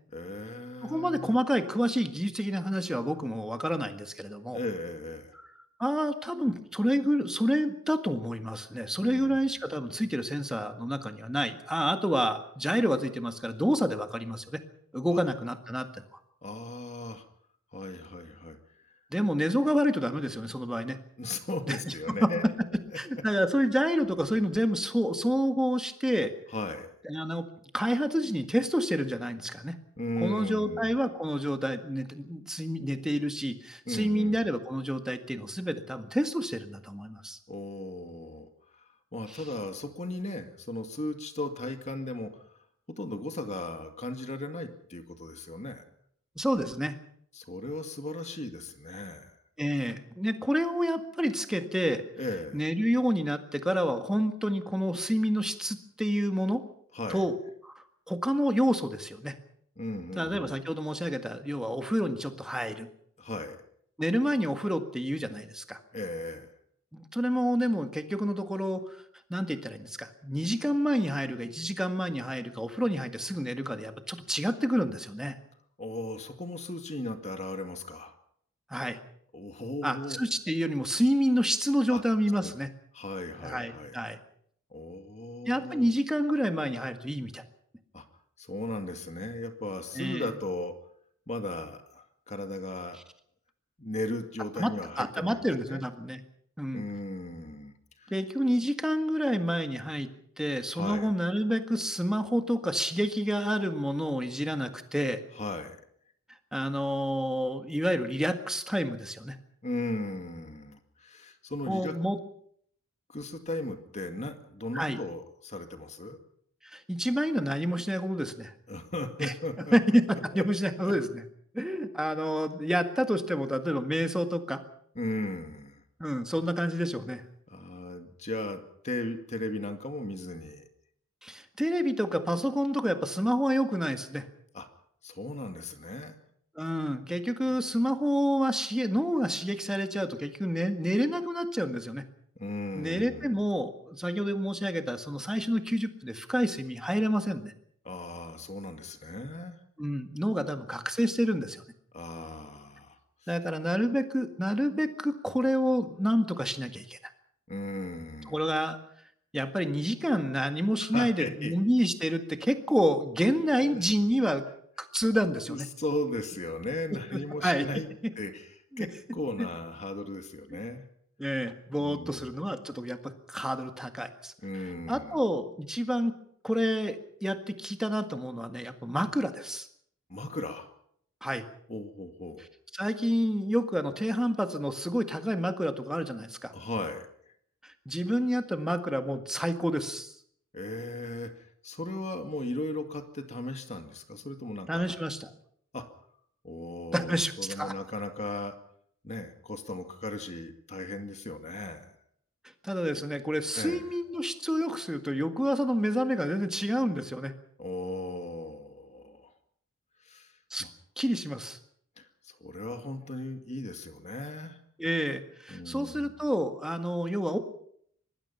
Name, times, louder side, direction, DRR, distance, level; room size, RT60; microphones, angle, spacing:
voice 1, 0.1-1.3 4.5-5.3 9.0-9.4 15.1-15.2 16.4-17.2 17.7-19.0 21.2-22.5 26.5-26.9 30.0-31.0 33.9-34.4 37.5-38.5 39.1-42.3 43.0-45.8 47.3-49.4 52.2-52.6 56.9-57.2 59.8-60.5 63.2-63.6 65.9-66.5 75.8-78.1 79.3-80.2 81.9-82.0 82.4-82.5 82.9-84.0 84.7-85.9 87.9-88.0 88.4-90.7 91.3-93.0 93.8-95.4 95.7-95.8 96.7-98.1 100.7-101.1 105.3-105.8 109.6-111.9 113.1-116.2 118.7-119.7 120.3-120.4 120.8-120.9 125.0-125.8 127.5-130.7 134.5-134.7 135.0-136.2 137.5-137.6 142.4-143.4 147.8-149.6 150.7-150.8 151.9-153.3 157.5-158.4 160.8-161.5 163.6-163.9 165.4-170.9 171.8-172.2 174.4-175.2 180.1-180.7 181.7-182.4 186.5-187.1 190.5-194.9 195.7-195.9 196.4-198.5 199.0-201.9 203.5-203.9 207.6-209.3 210.0-210.3 210.6-210.7 212.0-214.6 215.5-216.1, left 2 dB, 35° left, 7 dB, 2.2 m, -37 dB
voice 2, 0.8-4.6 5.8-14.6 14.9-16.2 19.1-21.0 21.7-22.3 22.9-26.3 27.0-27.5 27.7-29.8 30.2-37.4 39.3-39.4 46.3-47.0 49.6-52.0 52.5-56.6 57.1-57.3 57.6-59.4 60.2-62.9 64.0-65.8 66.9-68.8 69.3-75.4 78.7-79.0 79.8-82.7 83.4-84.2 85.5-87.4 89.9-90.3 94.6-94.7 95.0-96.2 96.6-96.8 98.1-100.1 100.4-105.2 106.5-109.4 111.7-112.2 114.7-115.0 116.7-118.5 119.2-119.3 119.7-121.2 121.5-124.6 126.0-127.2 131.2-134.3 136.5-142.0 142.8-147.5 149.8-151.6 153.3-157.0 158.3-158.8 159.3-164.4 164.9-165.7 167.1-167.7 168.7-168.9 170.5-170.6 171.2-173.0 173.3-174.3 174.9-176.1 176.4-179.7 181.2-181.4 182.7-186.5 187.8-190.1 194.7-195.3 196.9-197.7 202.6-207.3 210.5-210.7 211.0-211.6 214.8-217.4, equal, 5° right, 6 dB, 1.7 m, -29 dB
24.5 x 20.0 x 5.8 m, 0.66 s
head